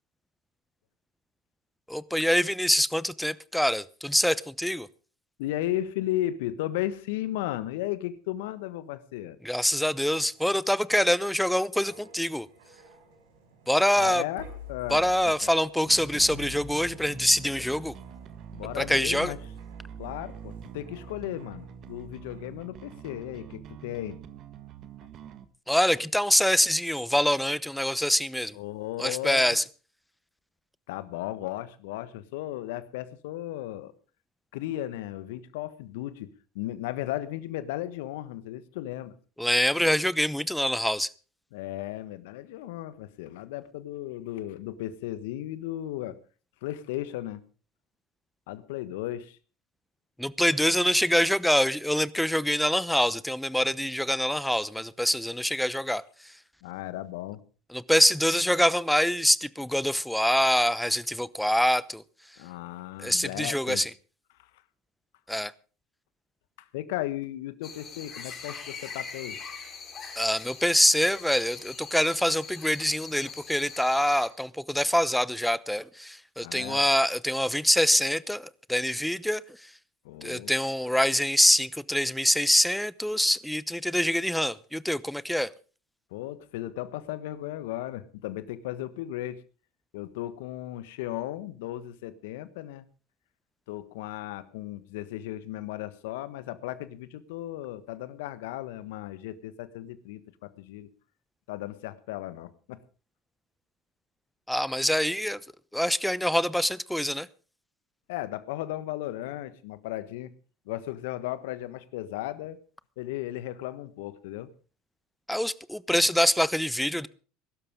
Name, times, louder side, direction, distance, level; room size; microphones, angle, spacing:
voice 1, 1.9-4.9 9.4-12.5 13.7-14.2 14.9-18.0 18.7-19.3 25.7-28.6 29.0-29.6 39.4-41.1 50.2-56.3 57.7-62.0 63.0-63.9 65.3-65.5 70.2-79.7 80.2-85.5 104.5-105.4 105.7-107.3 115.3-117.1, equal, ahead, 0.8 m, -25 dB
voice 2, 5.4-9.4 14.0-15.0 18.5-19.4 20.0-24.2 28.5-29.6 30.9-33.9 34.5-39.1 41.5-46.2 46.6-47.4 48.5-49.4 56.6-57.4 62.4-63.8 66.6-69.4 76.4-76.8 80.0-80.5 86.1-89.4 89.9-92.9 93.7-100.9 101.5-102.8 108.1-110.3 110.6-112.6 113.0-114.5, left 14 dB, 70° left, 1.4 m, -35 dB
sound 1, 11.0-22.0 22.3-22.6, left 2 dB, 75° right, 5.2 m, -51 dB
Bass guitar, 15.8-25.4, right 7 dB, 50° right, 1.6 m, -45 dB
sound 2, 67.6-74.3, left 5 dB, 40° left, 7.1 m, -42 dB
22.0 x 12.5 x 3.7 m
hypercardioid pair, 75°, 0 cm